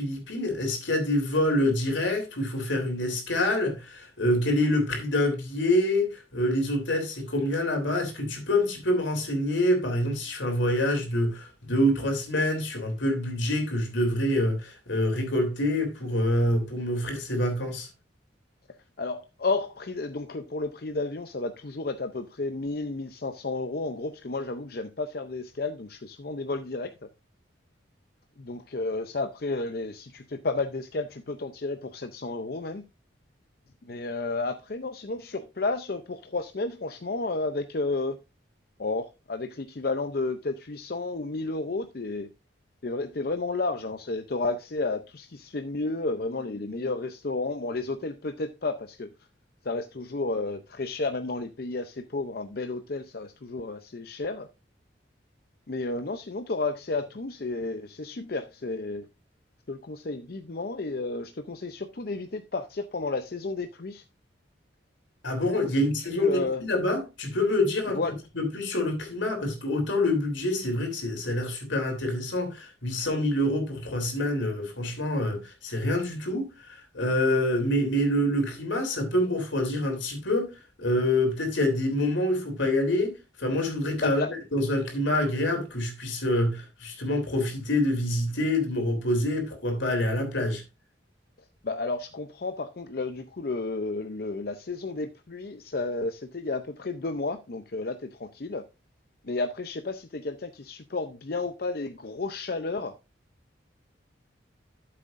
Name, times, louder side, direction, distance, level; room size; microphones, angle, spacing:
voice 1, 0.0-17.9 65.2-68.0 68.3-80.5 80.8-84.2 84.5-90.6, left 1 dB, 80° left, 3.2 m, -26 dB
voice 2, 19.0-27.1 28.4-32.8 33.9-38.2 38.8-42.3 42.8-49.1 49.6-54.5 55.7-59.1 59.7-64.0 66.1-66.6 68.0-68.2 84.0-84.3 91.6-98.7 99.2-102.9, left 3 dB, 50° left, 0.6 m, -32 dB
13.0 x 7.6 x 2.6 m
head